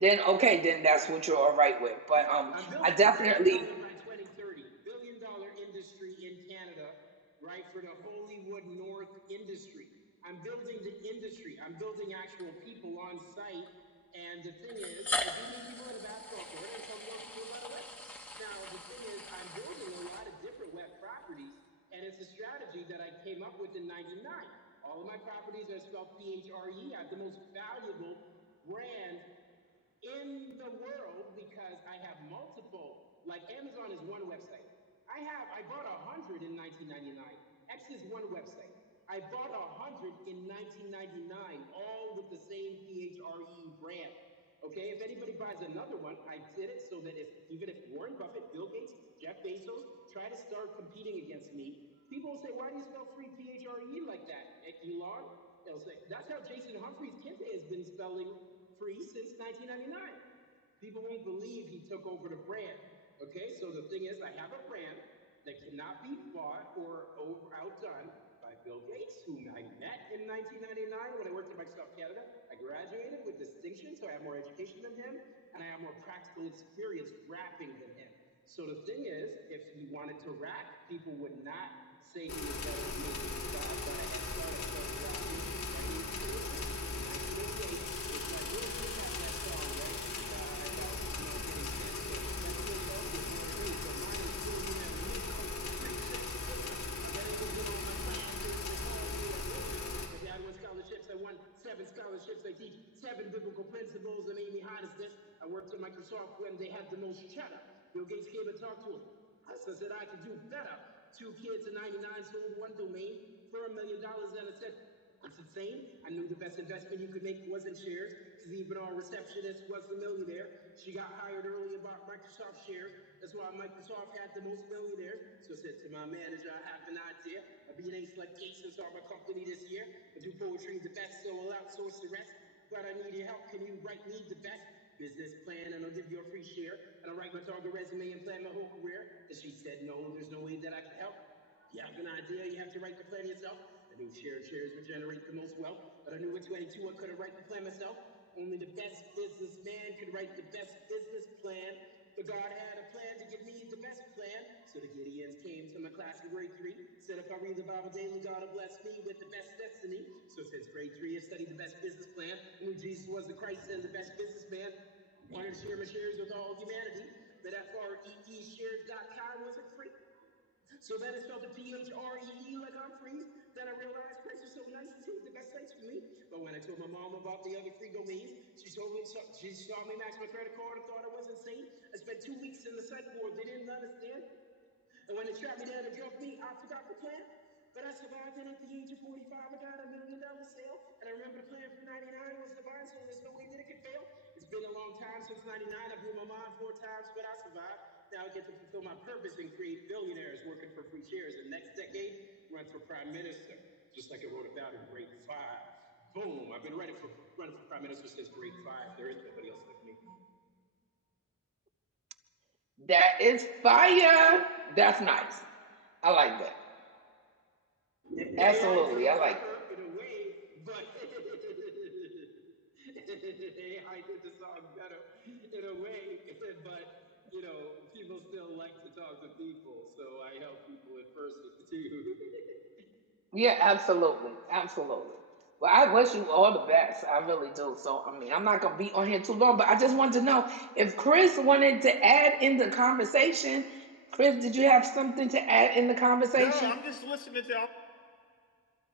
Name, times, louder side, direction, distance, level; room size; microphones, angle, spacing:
voice 1, 0.0-2.4 2.8-3.6 212.9-215.3 216.0-216.5 218.4-219.3 233.3-235.2 235.6-243.7 244.1-246.7, right 4 dB, 30° right, 0.6 m, -25 dB
voice 2, 2.1-6.9 7.4-9.9 10.2-13.7 14.1-18.0 18.4-21.5 21.9-24.5 24.8-28.2 28.6-29.2 30.0-32.9 33.2-34.7 35.1-37.4 37.7-38.7 39.1-44.1 44.6-48.9 49.2-51.7 52.1-55.3 55.6-58.4 58.8-60.2 60.8-62.9 63.2-65.0 65.4-68.1 68.4-75.2 75.5-78.1 78.5-81.7 82.0-85.5 85.7-86.6 86.9-99.8 100.1-105.1 105.4-107.7 107.9-109.0 109.5-110.8 111.1-113.2 113.5-114.8 115.2-120.5 120.8-129.9 130.1-132.3 132.7-134.6 135.0-136.8 137.0-141.1 141.5-143.6 143.9-148.0 148.3-151.8 152.2-164.7 165.2-169.9 170.7-173.3 173.5-178.3 178.6-181.7 181.9-184.2 184.9-187.3 187.7-194.1 194.4-197.8 198.1-202.1 202.5-203.6 203.9-205.7 206.1-207.1 207.4-210.2 218.0-226.9 227.3-232.4, right 2 dB, 65° right, 2.4 m, -44 dB
sound 1, 11.2-11.4 12.4-12.5 13.7-13.8 14.7-20.7, left 1 dB, 10° left, 1.2 m, -41 dB
sound 2, 82.3-100.1, left 3 dB, 85° left, 3.4 m, -38 dB
voice 3, 246.4-247.7, left 4 dB, 40° left, 0.8 m, -32 dB
27.0 x 24.5 x 4.5 m
head